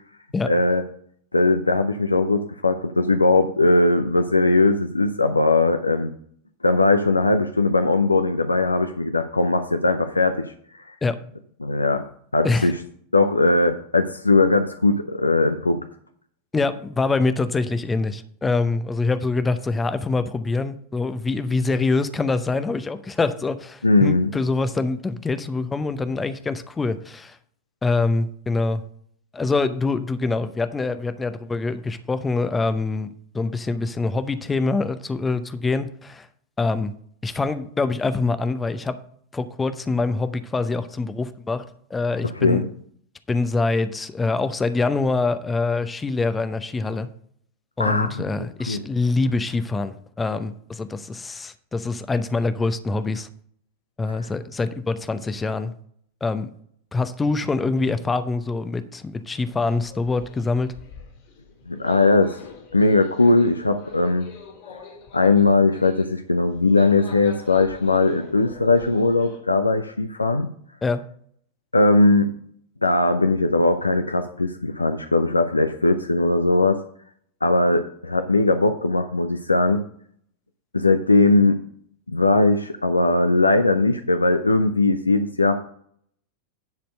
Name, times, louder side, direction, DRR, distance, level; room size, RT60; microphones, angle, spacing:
voice 1, 0.4-0.8 1.3-6.1 6.6-10.5 10.8-10.9 11.6-12.1 12.3-12.8 13.1-15.8 23.8-24.3 42.2-42.7 47.8-48.2 48.7-48.8 54.1-54.3 61.7-62.4 62.7-64.3 65.1-70.5 71.7-72.3 72.8-76.8 77.4-79.8 80.7-81.6 82.1-85.5, left 2 dB, 80° left, 8 dB, 0.6 m, -19 dB
voice 2, 16.5-27.4 27.8-28.8 29.3-36.3 36.6-36.9 37.2-39.0 39.3-42.6 43.3-47.1 47.8-53.3 54.0-55.7 56.2-56.5 56.9-60.7 70.8-71.0, left 3 dB, 15° left, 11 dB, 0.7 m, -25 dB
sound 1, 59.3-69.4, left 6 dB, 45° left, 2.3 m, -45 dB
10.5 x 4.3 x 6.4 m, 0.62 s
figure-of-eight pair, 90°, 0 cm